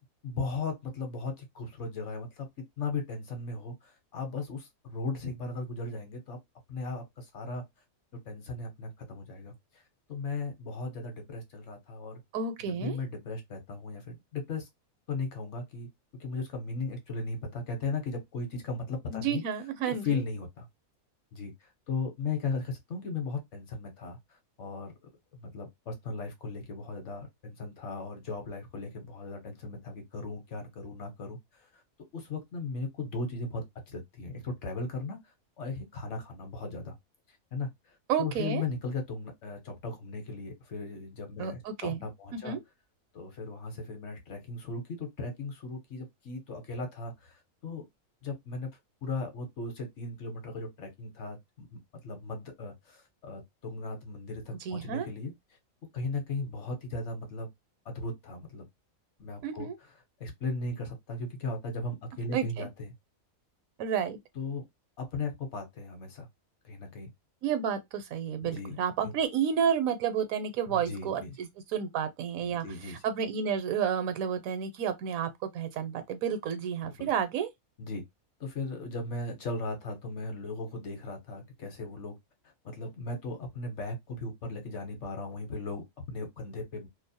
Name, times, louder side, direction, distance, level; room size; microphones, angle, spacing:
voice 1, 0.2-2.5 2.8-6.4 6.7-7.6 8.3-9.8 10.1-12.2 12.6-14.7 15.1-15.9 16.2-19.4 19.9-20.7 21.3-24.9 25.3-31.8 32.1-35.2 35.6-36.9 37.3-42.6 43.1-47.8 48.2-48.7 49.0-55.3 55.9-57.5 57.8-58.7 59.2-59.7 60.2-62.9 64.3-64.7 65.0-66.3 66.6-67.1 68.4-68.8 69.0-69.1 70.7-71.4 72.4-73.0 76.8-77.1 77.8-78.0 78.4-82.2 82.4-86.9, left 3 dB, 60° left, 1.0 m, -37 dB
voice 2, 12.3-13.0 19.1-20.2 38.1-38.6 41.4-42.0 42.3-42.6 54.7-55.1 59.4-59.8 62.3-62.7 63.8-64.2 67.4-77.5, right 7 dB, 75° right, 1.0 m, -31 dB
2.5 x 2.0 x 2.6 m
omnidirectional pair, 1.5 m